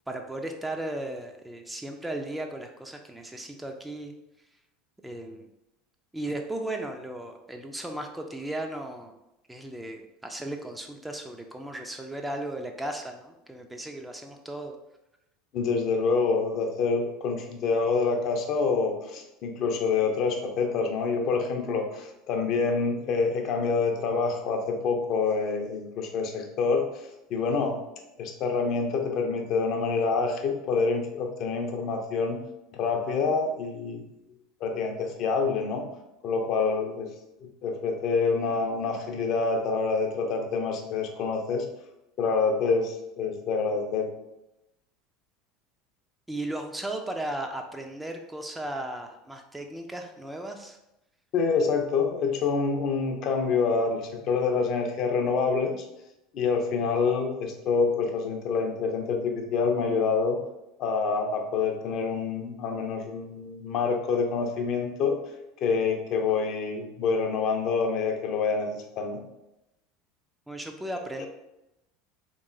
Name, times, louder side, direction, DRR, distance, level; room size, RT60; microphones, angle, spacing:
voice 1, 0.1-4.1 5.0-5.5 6.1-9.1 9.5-14.8 46.3-50.8 70.5-71.3, right 1 dB, 10° right, 3 dB, 0.4 m, -36 dB
voice 2, 15.5-26.9 27.3-27.8 28.2-32.4 32.7-34.0 34.6-35.8 36.2-37.1 37.4-41.7 42.2-44.1 51.3-55.9 56.3-60.4 60.8-65.2 65.6-69.2 71.2-71.3, left 4 dB, 45° left, 3 dB, 0.5 m, -27 dB
3.5 x 3.0 x 2.5 m, 0.90 s
figure-of-eight pair, 70°, 0 cm